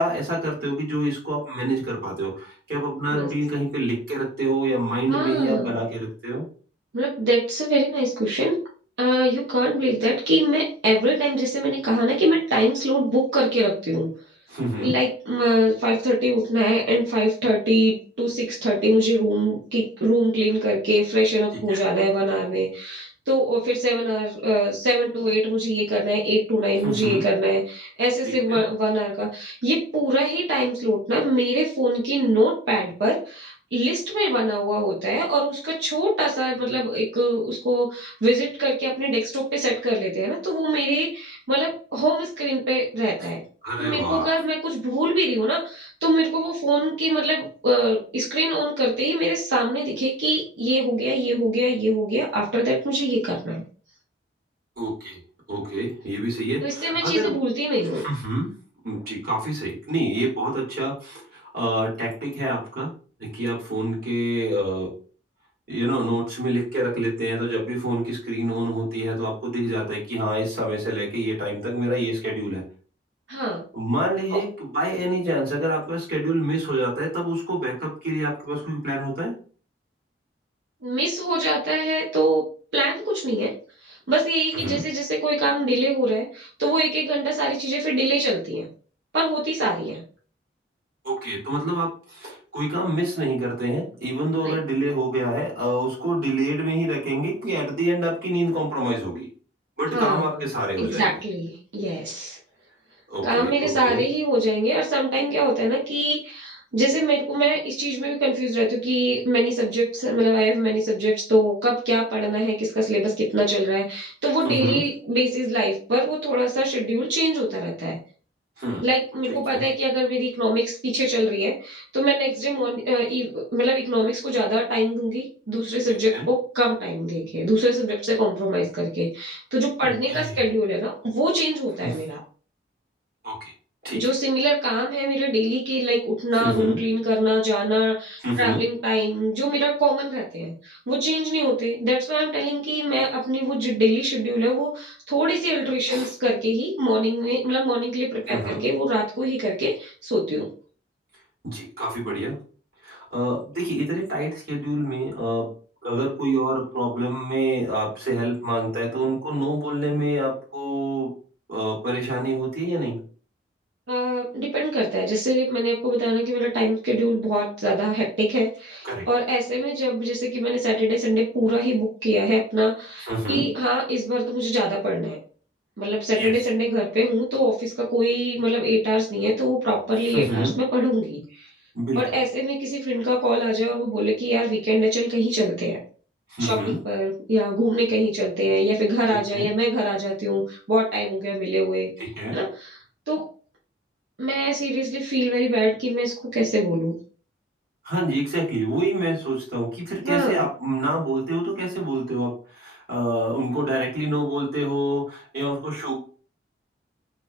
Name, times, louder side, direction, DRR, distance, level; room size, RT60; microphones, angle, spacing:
voice 1, 0.0-6.5 14.5-14.9 21.7-21.8 26.8-27.2 28.2-28.6 43.2-43.3 43.6-44.3 54.8-55.2 55.5-57.4 57.9-58.5 58.8-62.9 63.2-64.9 65.7-72.6 73.7-79.3 84.6-84.8 91.0-99.3 99.8-101.1 103.1-104.0 114.4-114.8 118.6-118.8 119.5-119.6 126.1-126.3 129.8-130.4 131.8-132.0 133.2-133.5 133.8-134.0 136.4-136.8 138.2-138.6 145.9-146.1 148.3-148.6 151.4-152.4 152.8-155.5 155.8-161.1 161.5-163.0 168.8-169.0 173.1-173.5 176.1-176.4 180.1-180.6 181.7-182.0 186.3-186.8 189.1-189.5 192.0-192.4 197.8-206.0, right 1 dB, 60° right, -4 dB, 1.4 m, -26 dB
voice 2, 5.1-5.8 6.9-8.6 9.0-14.1 14.8-43.4 43.8-53.6 56.6-58.0 73.3-73.6 74.3-74.4 80.8-82.5 82.7-83.5 83.8-88.7 89.1-90.0 94.4-94.6 99.9-100.4 100.8-102.4 103.2-118.0 118.8-132.2 133.9-150.5 163.9-175.2 175.8-181.5 182.0-185.8 186.4-191.9 192.3-192.8 193.1-193.3 194.2-197.0 200.0-200.5, right 1 dB, 80° right, -4 dB, 0.6 m, -23 dB
2.6 x 2.0 x 2.4 m, 0.40 s
head